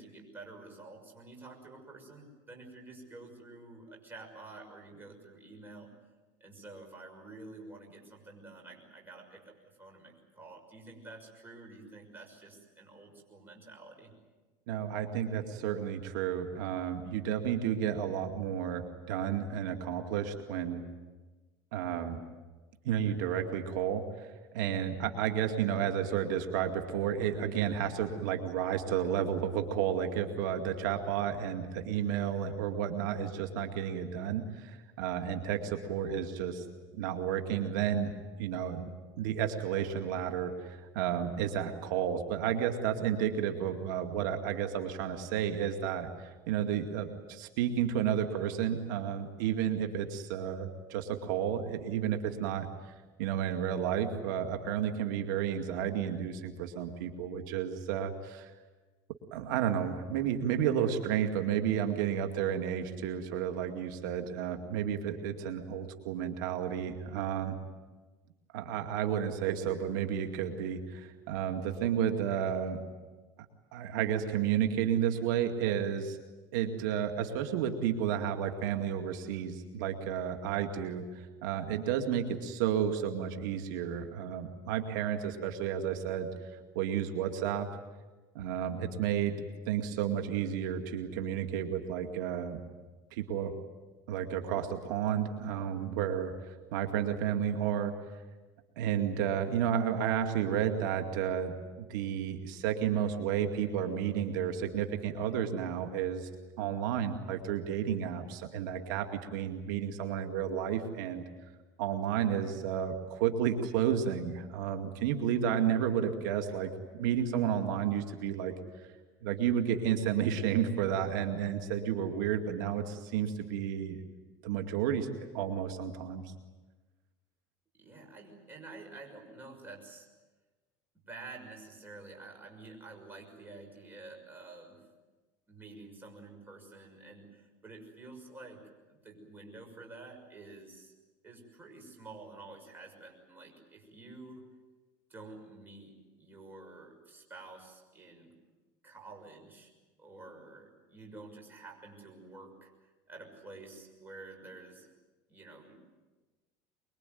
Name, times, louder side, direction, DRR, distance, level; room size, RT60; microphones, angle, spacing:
voice 1, 0.0-5.9 6.4-14.1 127.8-130.1 131.1-134.9 135.5-140.9 141.2-144.4 145.1-148.3 148.8-149.7 150.0-152.7 153.1-154.9 155.3-155.8, right 3 dB, 20° right, 2 dB, 6.3 m, -50 dB
voice 2, 14.7-20.8 21.7-22.2 22.8-36.6 36.9-38.9 39.2-52.7 53.2-58.5 59.3-67.6 68.5-72.8 73.7-76.2 76.5-86.3 86.7-87.7 88.3-92.6 93.1-93.5 94.1-97.9 98.8-101.6 101.9-106.3 106.6-111.2 111.8-118.5 119.2-124.0 124.4-125.1 125.3-126.3, right 9 dB, 85° right, 5 dB, 2.3 m, -32 dB
24.0 x 23.5 x 9.3 m, 1.2 s
supercardioid pair, 130°, 10 cm